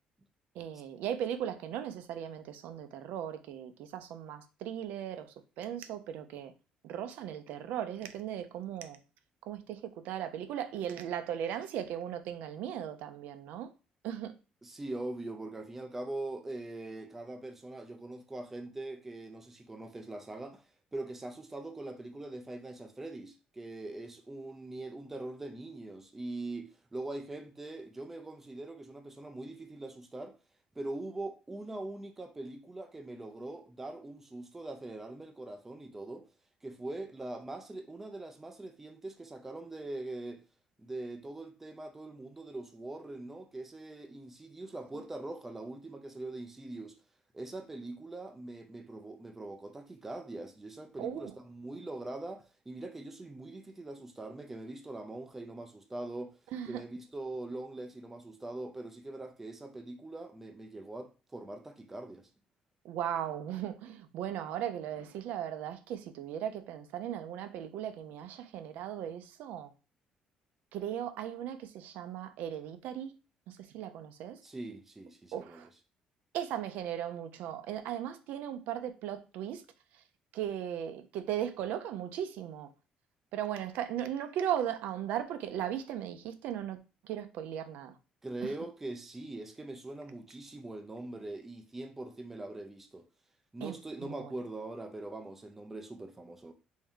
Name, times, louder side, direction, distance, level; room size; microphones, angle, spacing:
voice 1, 0.5-6.5 6.8-9.0 9.4-13.7 14.0-14.4 51.0-51.3 56.5-56.8 62.8-69.7 70.7-73.1 73.5-74.4 75.3-75.7 76.3-79.6 79.9-80.0 80.3-82.7 83.3-86.8 87.0-88.0 88.4-88.5 93.6-93.8 94.0-94.3, right 10 dB, 75° right, 0.4 m, -37 dB
voice 2, 14.6-30.4 30.8-36.3 36.6-40.4 40.8-47.0 47.3-56.4 56.7-62.3 74.4-75.7 88.2-93.1 93.5-96.5, right 2 dB, 10° right, 0.4 m, -42 dB
3.4 x 2.7 x 3.5 m
cardioid pair, 175°, 3 cm